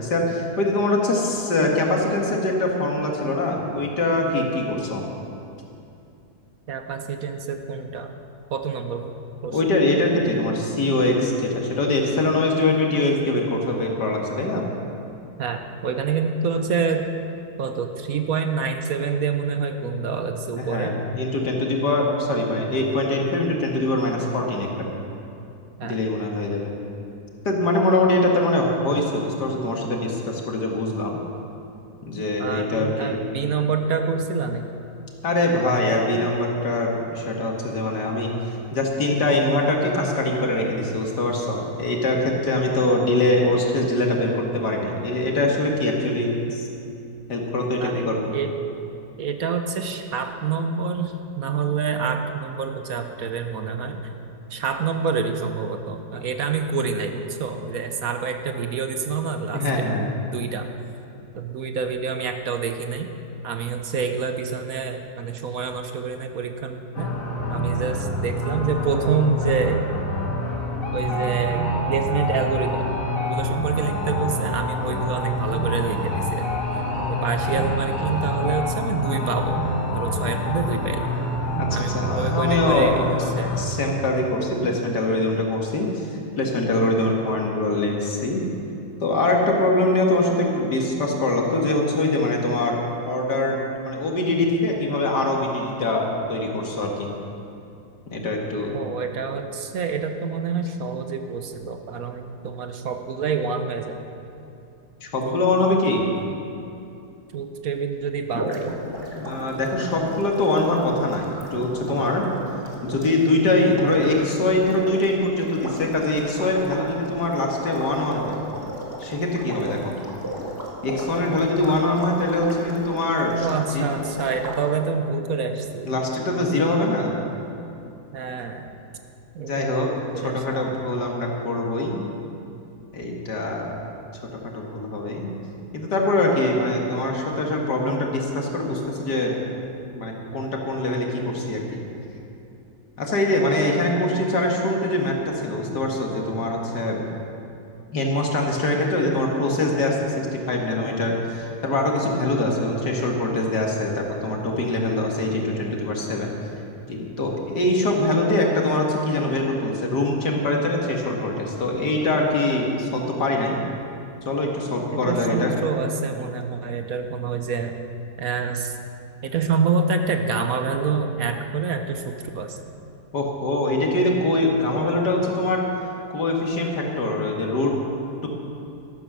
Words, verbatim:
Sir ওই যে তোমার হচ্ছে ক্যাপাসিট্যান্সের যে একটা ফর্মুলা ছিল না ওইটা কি কি করছো? ক্যাপাসিট্যান্সের কোনটা কত নম্বর? ওইটা এটা যেটা তোমার সিওএক্স যেটা সেটা হচ্ছে epsilon OX divide by TOX কে বের করতে বের করা লাগছে তাই না? হ্যাঁ ওইখানে কিন্তু হচ্ছে কত তিন পয়েন্ট নয় সাত দিয়ে মনে হয় গুণ দেওয়া লাগছে উপরে into ten to the power sorry ভাই আট পয়েন্ট আট five into ten to the power minus চৌদ্দ একটা দিলেই মনে হয়ে যাবে। মানে মোটামুটি এটা তার মানে হইছে তোমার সাথে ডিসকাস করে যে বুঝলাম যে এটা বি নাম্বারটা করছিলা না? আরে ভাই আর বি নাম্বারটা সেটা হচ্ছে যে মানে আমি জাস্ট তিনটা ইনভার্টারকে কাস্কেডিং করে রেখে দিছি বুঝতে পারছো? এইটার ক্ষেত্রে আমি তো ডিলে ওয়ার্স্ট কেস ডিলেটা বের করতে পারি না। এটা আসলে কি অ্যাকচুয়ালি হেল্প করো তো এটা কি করব? এটা হচ্ছে সাত নম্বর না হলে আট নম্বর চ্যাপ্টারের মনে হয় সাত নম্বরেরই সম্ভবত। এটা আমি করি নাই বুঝছো, যে স্যার কয়েকটা ভিডিও দিছিল না লাস্টে দুইটা দুইটা ভিডিও আমি একটাও দেখি নাই। আমি হচ্ছে এগুলোর পিছনে মানে সময় নষ্ট করি নাই পরীক্ষার মধ্যে। আমি জাস্ট দেখলাম যে প্রথম যে ওই যে প্লেসমেন্ট অ্যালগরিদম ওগুলো সম্পর্কে লিখতে বলছে, আমি ওইগুলো অনেক ভালো করে লিখে দিছি। পার্শিয়াল মার্কিং তাহলে হচ্ছে আমি দুই পাবো, ধরো ছয়ের মধ্যে দুই পাইলাম। সেম কাজই করছি, প্লেসমেন্ট অ্যালগরিদমটা করছি, প্লেসমেন্ট অ্যালগরিদমের পয়েন্টগুলো লিখছি। তো আর একটা প্রবলেম নিয়ে তোমার সাথে একটু ডিসকাস করা লাগতো, যে হচ্ছে ওই যে মানে তোমার অর্ডার মানে ওবিডিডি থেকে কিভাবে আর ওবিডিডিটা তৈরি করছো আর কি, এটা একটু। ও এটা হচ্ছে এটা তো মনে হয় সহজেই বুঝছিল, কারণ তোমার সবগুলাই ওয়ান হয়ে যায়। সবগুলো ওয়ান হবে কি? ট্রুথ টেবিল যদি বানাই দেখো সবগুলো তো ওয়ান হওয়ার কথা না। একটু হচ্ছে তোমার যদি দুইটাই ধরো এক্স ওয়াই ধরো দুইটা ইনপুট যেহেতু দিচ্ছে, কাজে এক্স ওয়াই ভ্যালু যদি তোমার লাস্টে ওয়ান ওয়ান হয় সেক্ষেত্রে কি হবে দেখো, এক্স ওয়ান এর ভ্যালু যদি ওয়ান ওয়ান হয় তাহলে হচ্ছে কিন্তু তোমার আচ্ছা আচ্ছা এটা তবে তো ভুল করে আসছে, লাস্টেটা তো জিরো হবে না। হ্যাঁ যাই হোক ছোটখাটো ভুল আমরা করবই, এইটা ছোটখাটো ভুল হবে, কিন্তু তারপরে আর কি মানে তোমার সাথে আসলে প্রবলেমটা ডিসকাস করে বুঝতেছি যে মানে কোনটা কোন লেভেলে কি করছি আর কি। আচ্ছা এই যে মানে এখানে কোশ্চেন চারের শুরুতে যে ম্যাথটা ছিল বুঝতে পারছো, যে তোমার হচ্ছে এনমস ট্রানজিস্টরের ক্ষেত্রে যে তোমার প্রসেস দেওয়া আছে সিক্সটি ফাইভ ন্যানোমিটার, তারপর আরও কিছু ভ্যালু দেওয়া আছে, থ্রেশহোল্ড ভোল্টেজ দেওয়া আছে, তারপর তোমার ডোপিং লেভেল দেওয়া আছে eighty two ten to the power seven. তো এইসব ভ্যালুতে একটা তোমার হচ্ছে কি যেন বের করতে হচ্ছে রুম টেম্পারেচারে থ্রেশহোল্ড ভোল্টেজ। তো এইটা আর কি সলভ তো পারি নাই, চলো একটু সলভ করা যায়। এটা আছে মনে হয় এটার কোনো ওই যে এটা সম্ভবত একটা গামা ভ্যালু অ্যাড করে একটা সূত্র আছে। ও ও এটা কি গামা ভ্যালুটা হচ্ছে তোমার কোএফিশিয়েন্ট ফ্যাক্টর, যে রুট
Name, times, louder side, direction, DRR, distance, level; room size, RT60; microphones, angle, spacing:
voice 1, 0.0-5.0 9.5-14.6 20.6-24.9 25.8-26.7 27.5-31.2 32.1-33.2 35.2-38.3 38.7-46.7 47.3-48.3 59.5-60.1 80.2-80.3 81.6-82.9 83.6-88.4 89.0-93.6 93.8-97.1 98.1-98.7 105.0-106.1 109.1-112.2 112.8-118.4 119.0-119.9 120.8-123.5 123.7-123.9 125.8-127.1 129.4-129.9 130.2-132.1 132.9-133.7 134.3-135.3 135.7-139.4 139.9-141.8 143.0-147.0 147.9-156.3 156.9-163.6 164.3-165.5 173.1-175.6 176.1-177.8, left 2 dB, 80° left, 0 dB, 2.3 m, -23 dB
voice 2, 6.7-8.1 8.5-9.1 9.4-9.7 15.4-17.1 17.6-20.9 25.8-26.0 32.4-34.7 47.8-48.5 49.2-54.1 54.5-59.9 60.3-60.7 61.3-63.1 63.4-67.1 67.5-69.8 70.9-72.9 73.2-76.5 77.1-79.6 79.9-81.1 81.7-83.5 98.7-104.0 105.2-105.4 107.3-108.8 123.2-125.9 128.1-128.7 129.3-130.7 164.9-167.8 168.2-168.7 169.2-172.6, right 5 dB, 65° right, 6 dB, 1.2 m, -27 dB
sound 1, 66.9-83.6, left 1 dB, 55° left, 2.1 m, -26 dB
sound 2, 108.3-124.6, right 1 dB, 15° right, 1.9 m, -35 dB
13.0 x 12.0 x 6.3 m, 2.7 s
omnidirectional pair, 1.8 m